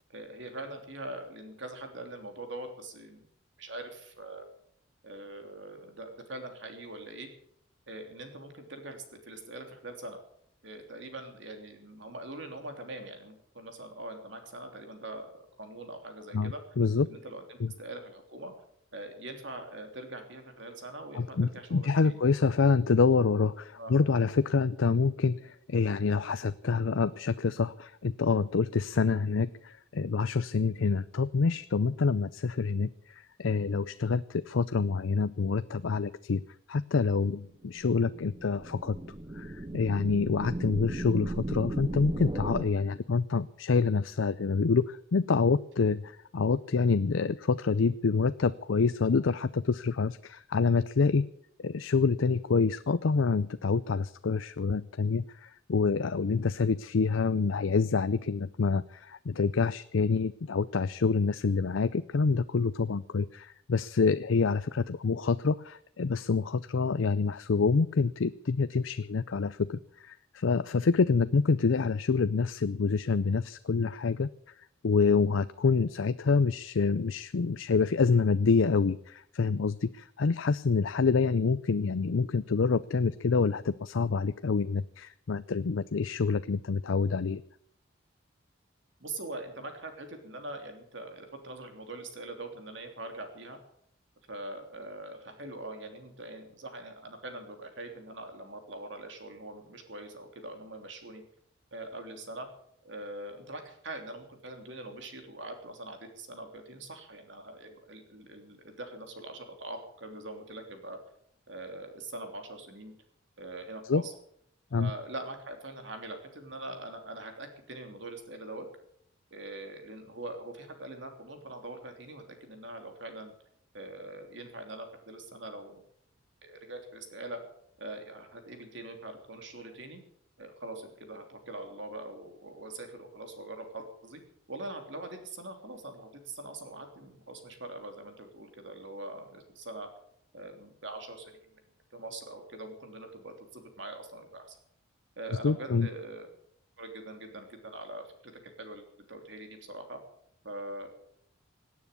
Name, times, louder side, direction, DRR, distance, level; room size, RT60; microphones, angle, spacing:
voice 1, 0.1-3.2 3.6-4.4 5.0-7.3 7.9-10.2 10.6-16.6 17.1-18.5 18.9-22.2 23.8-24.0 89.0-93.6 94.3-101.2 101.7-102.5 102.8-111.0 111.5-112.9 113.4-114.1 114.8-118.6 119.3-123.3 123.7-125.8 126.4-127.4 127.8-130.0 130.4-134.2 134.5-139.9 140.3-141.3 141.9-144.6 145.2-146.3 146.8-150.0 150.4-150.9, right 2 dB, 65° right, 5 dB, 3.2 m, -43 dB
voice 2, 16.3-17.1 17.6-17.7 21.1-36.4 36.7-39.0 39.3-51.3 51.6-74.3 74.8-87.4 113.9-114.0 114.7-114.9 145.4-145.9, left 4 dB, 80° left, 14 dB, 0.5 m, -27 dB
sound 1, 37.7-42.6, right 1 dB, 25° right, 0.6 m, -36 dB
17.5 x 9.5 x 8.3 m, 0.68 s
head